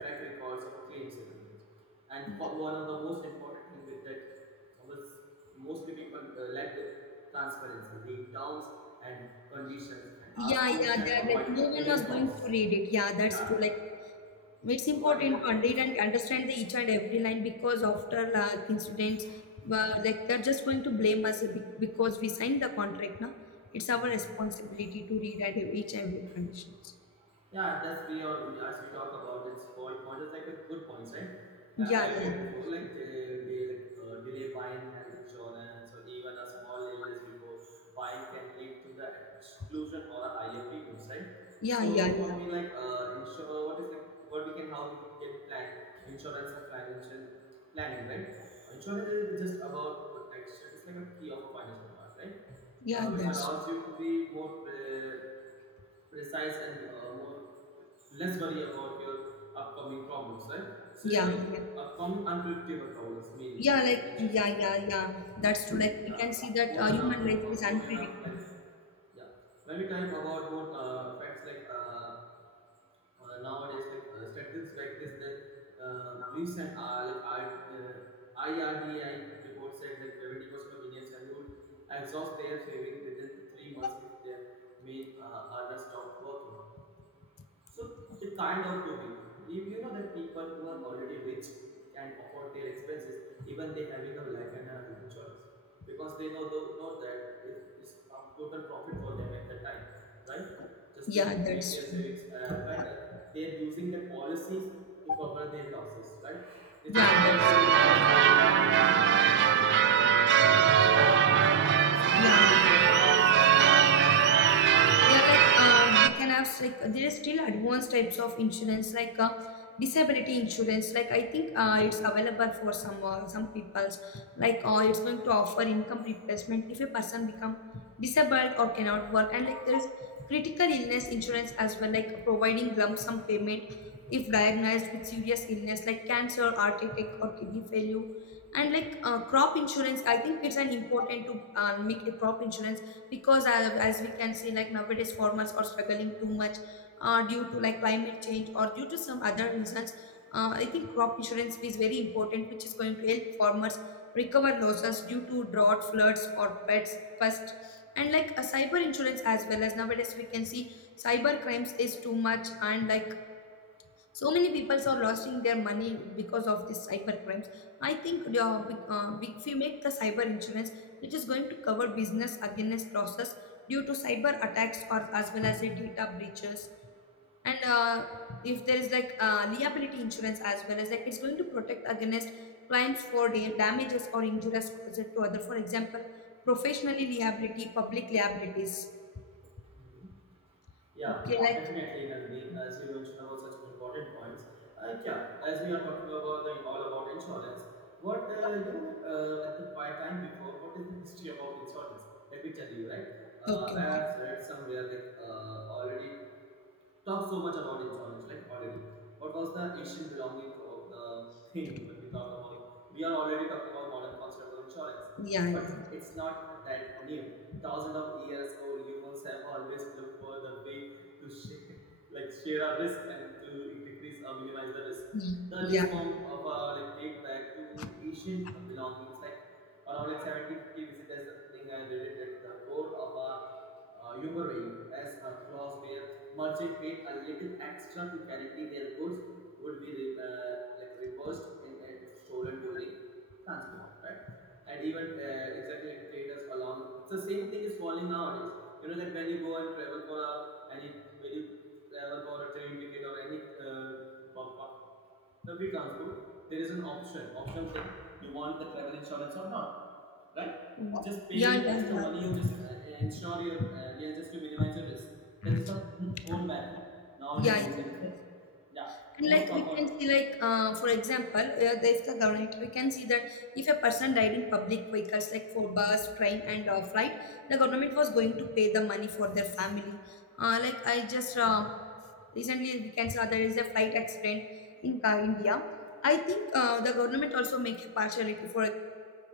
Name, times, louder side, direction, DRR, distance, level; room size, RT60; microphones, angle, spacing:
voice 1, 0.0-1.5 2.1-4.2 4.8-5.0 5.5-6.9 7.3-8.7 9.0-9.2 9.5-11.5 11.7-12.3 13.3-13.5 14.9-15.6 19.2-19.4 24.0-24.2 26.2-26.3 27.5-31.4 31.8-37.6 38.0-41.3 41.8-45.7 46.0-47.3 47.7-48.3 48.6-52.3 52.9-55.2 56.1-57.4 57.7-57.8 58.1-59.2 59.5-60.7 61.0-64.7 65.7-66.2 66.6-68.4 69.1-69.3 69.6-72.2 73.2-75.4 75.8-78.0 78.3-81.5 81.9-83.3 83.5-84.4 84.8-86.6 87.8-87.9 88.2-89.1 89.4-91.4 91.9-95.3 95.9-97.6 98.1-99.8 100.2-100.5 100.9-103.0 103.3-104.6 105.0-110.3 110.5-111.4 112.0-114.4 115.3-115.7 121.6-121.9 129.4-129.6 189.8-190.1 190.9-191.2 191.5-194.4 194.7-197.6 198.0-202.0 202.3-203.0 203.4-206.1 207.1-208.8 209.2-211.3 211.5-212.6 212.9-215.0 215.5-217.3 217.6-220.8 221.2-221.6 222.1-224.9 225.5-229.3 229.8-233.4 233.9-236.0 236.3-239.2 239.6-242.9 243.5-244.2 244.7-248.5 248.8-250.9 251.2-251.5 251.9-253.9 254.3-254.7 255.5-256.1 256.5-257.9 258.2-259.7 260.3-260.5 261.0-265.0 265.4-266.9 267.2-268.2 268.7-268.9 269.2-269.8 272.1-272.2 281.4-281.6, right 2 dB, 25° right, -2 dB, 1.7 m, -39 dB
voice 2, 10.4-13.7 14.6-19.2 19.6-23.3 23.7-26.6 31.8-32.4 37.0-37.1 41.6-42.4 52.8-53.5 61.0-61.6 63.6-65.9 66.2-68.1 76.2-76.4 83.8-83.9 100.6-100.7 101.1-102.0 105.1-105.2 106.9-107.4 111.1-111.2 112.1-112.7 115.1-119.4 119.8-127.6 128.0-129.9 130.3-133.6 134.1-138.1 138.5-142.8 143.1-149.9 150.3-153.8 154.1-156.9 157.2-157.4 158.0-163.1 164.2-167.5 167.8-170.7 171.0-173.3 173.7-176.7 177.4-178.1 178.4-182.2 182.7-186.0 186.5-188.8 191.1-191.6 192.5-192.6 203.5-204.0 215.2-215.7 225.1-225.9 227.8-227.9 260.8-261.1 261.3-262.5 263.0-263.2 264.6-264.7 265.4-265.6 266.3-266.4 267.4-267.7 269.2-277.1 277.5-280.0 280.4-281.7 282.3-284.4 284.8-285.6 286.0-288.7, left 4 dB, 70° left, 11 dB, 0.6 m, -30 dB
Church bell / Car / Alarm, 106.9-116.1, right 9 dB, 50° right, 0.4 m, -22 dB
21.5 x 8.4 x 3.4 m, 2.2 s
head